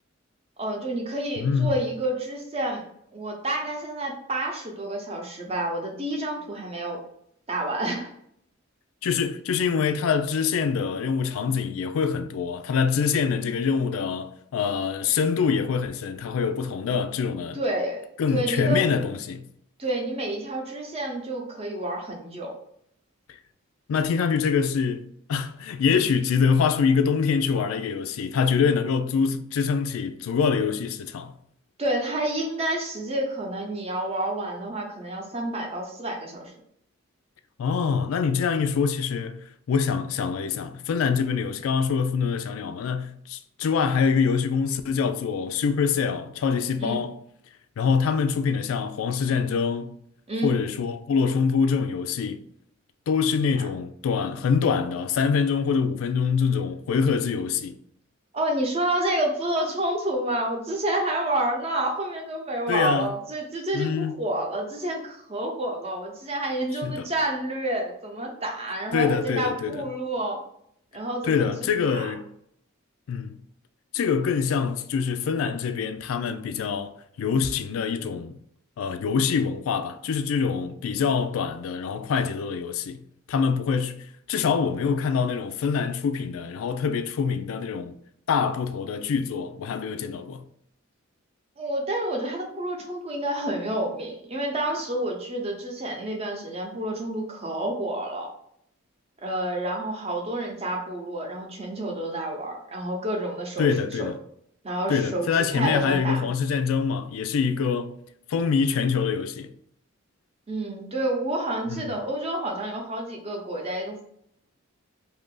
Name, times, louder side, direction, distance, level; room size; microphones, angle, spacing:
voice 1, 0.6-2.9 3.1-7.0 7.5-8.1 17.5-18.0 18.3-18.9 19.8-22.5 31.8-36.5 46.8-47.0 50.3-50.5 53.6-53.7 58.3-70.4 70.9-71.5 71.8-72.1 91.6-98.3 99.2-103.7 104.0-104.1 104.6-106.3 110.5-114.0, right 1 dB, 30° right, 0.7 m, -29 dB
voice 2, 1.4-1.7 9.0-17.6 18.2-19.5 23.9-31.3 37.6-39.4 39.7-47.2 47.8-49.9 50.4-52.4 53.1-57.8 62.7-63.1 63.7-64.1 66.8-67.1 68.9-69.7 71.2-72.3 73.1-73.4 73.9-78.4 78.8-83.0 83.3-84.0 84.3-87.9 88.3-90.4 103.6-104.2 104.9-107.9 108.3-109.5 111.7-112.0, left 6 dB, 85° left, 0.3 m, -25 dB
2.8 x 2.5 x 3.7 m
head